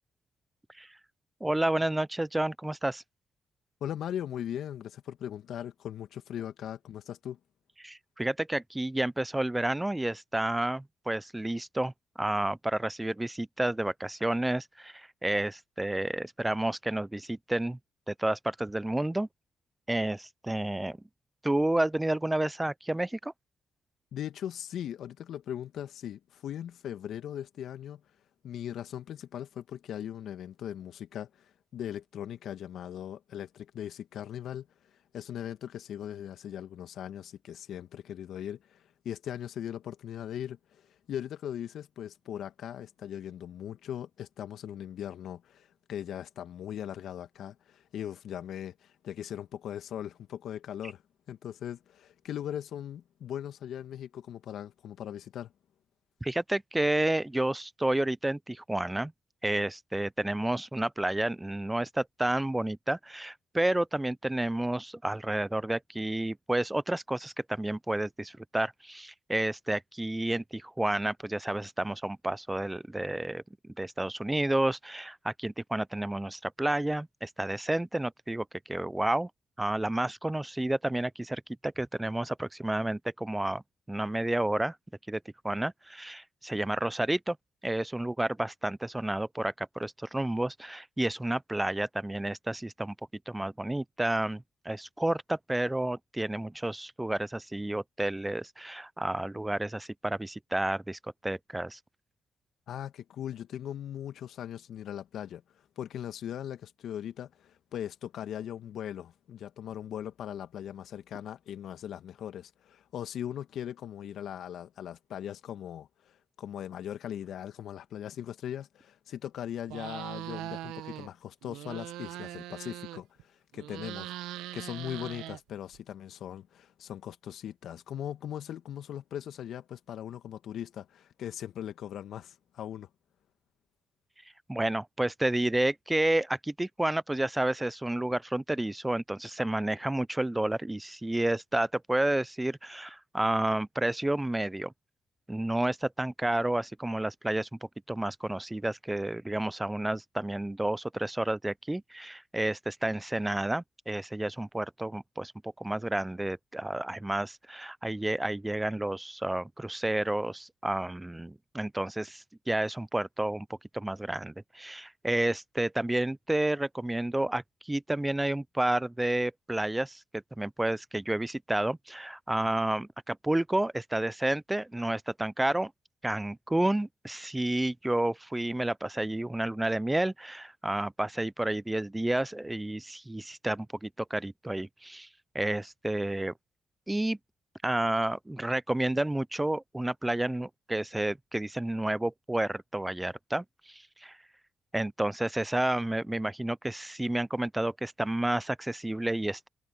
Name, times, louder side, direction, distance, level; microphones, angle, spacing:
voice 1, 1.4-3.0 7.8-11.9 12.2-17.8 18.1-19.3 19.9-21.0 21.4-23.3 56.2-59.1 59.4-79.3 79.6-83.6 83.9-84.8 85.1-87.4 87.6-92.9 93.3-101.8 134.5-144.7 145.3-147.5 147.9-175.7 176.0-185.1 185.3-186.3 186.9-187.2 187.6-194.2 194.7-199.5, right 1 dB, 15° right, 0.7 m, -30 dB
voice 2, 3.8-7.4 24.1-28.0 28.4-34.7 34.9-51.0 51.3-55.5 102.7-105.4 105.8-132.9, left 10 dB, 70° left, 1.7 m, -39 dB
sound 1, 119.7-121.1 121.4-123.2 123.5-125.8, right 14 dB, 80° right, 1.8 m, -41 dB
hypercardioid pair, 45°, 0 cm